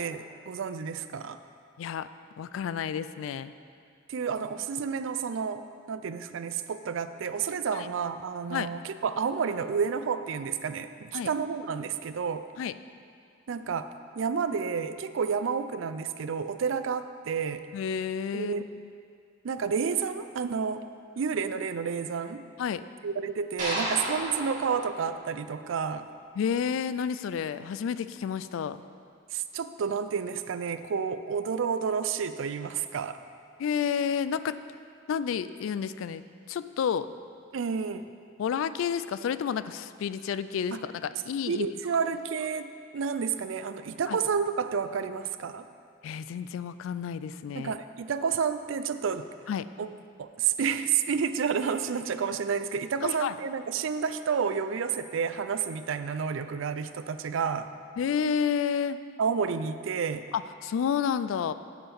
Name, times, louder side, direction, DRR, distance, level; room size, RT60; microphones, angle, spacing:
voice 1, 0.0-1.4 4.1-12.5 13.5-17.7 18.3-18.7 19.4-20.8 21.2-22.4 23.0-26.1 29.3-33.2 37.5-38.1 40.7-40.8 41.5-45.7 47.5-49.3 49.8-49.9 50.2-57.7 59.2-60.3, right 6 dB, 75° right, 11 dB, 0.4 m, -30 dB
voice 2, 1.8-2.1 2.4-3.5 7.7-7.9 8.5-8.7 11.1-11.3 12.6-12.7 17.7-18.9 22.6-22.8 26.4-28.8 33.6-34.6 35.1-37.1 38.4-41.7 44.1-44.2 46.0-47.7 49.5-49.7 53.0-53.3 58.0-59.0 60.3-61.5, left 7 dB, 80° left, 15 dB, 0.3 m, -30 dB
sound 1, 23.6-25.9, equal, 40° right, 2.3 m, -34 dB
7.1 x 5.6 x 6.9 m, 2.3 s
head